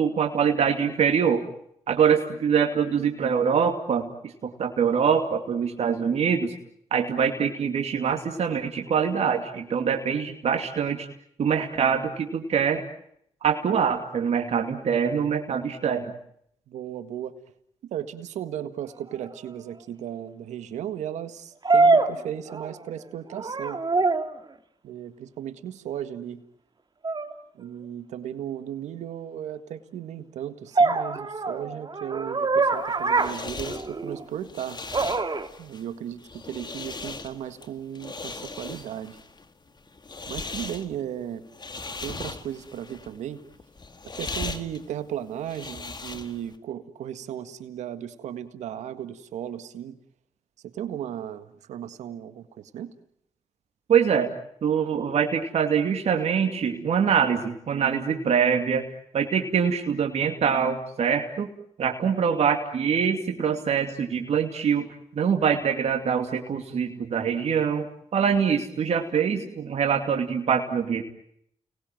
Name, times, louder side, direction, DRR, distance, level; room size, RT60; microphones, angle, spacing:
voice 1, 0.0-1.4 1.9-6.5 6.9-11.1 11.4-12.8 13.4-16.1 53.9-54.3 54.6-58.8 59.1-61.5 61.8-64.9 65.1-67.8 68.1-71.0, right 7 dB, 65° right, 3 dB, 2.7 m, -24 dB
voice 2, 16.7-17.4 17.8-23.8 24.8-26.4 27.5-34.8 35.6-39.2 40.3-41.5 42.0-43.4 44.2-50.0 50.6-52.9, right 10 dB, 85° right, 11 dB, 1.7 m, -36 dB
sound 1, 19.3-19.4 21.6-23.0 23.3-24.4 27.0-27.3 30.8-34.2 34.9-35.5, right 3 dB, 40° right, 2.4 m, -24 dB
sound 2, 32.7-46.6, left 3 dB, 40° left, 2.3 m, -38 dB
30.0 x 20.0 x 9.2 m, 0.73 s
supercardioid pair, 50°, 12 cm